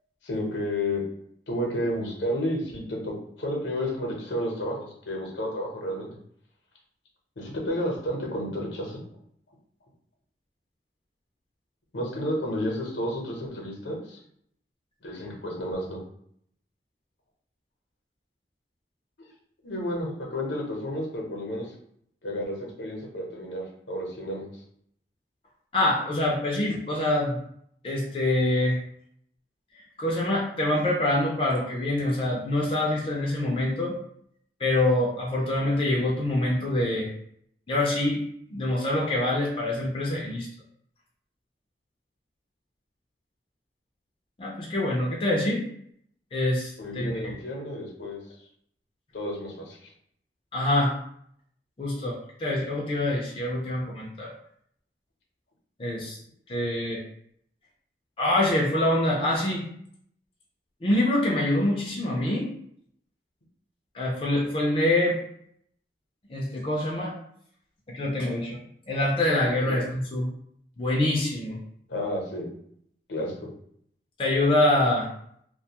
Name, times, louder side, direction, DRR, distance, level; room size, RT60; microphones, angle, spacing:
voice 1, 0.2-1.0 1.5-6.1 7.4-9.0 11.9-14.2 15.0-16.0 19.6-21.7 22.2-24.6 46.8-48.2 49.1-49.9 69.6-69.8 71.9-72.5 73.1-73.5, left 1 dB, 80° left, -1 dB, 0.8 m, -31 dB
voice 2, 25.7-27.4 27.8-28.8 30.0-34.0 34.6-37.1 37.7-38.2 38.5-40.5 44.4-45.6 46.3-47.3 50.5-51.0 51.8-54.3 55.8-56.2 56.5-57.0 58.2-59.6 60.8-62.5 63.9-65.2 66.3-67.1 67.9-68.6 68.9-70.3 70.8-71.6 74.2-75.1, left 1 dB, 30° left, -2 dB, 0.4 m, -25 dB
2.4 x 2.2 x 2.8 m, 0.67 s
head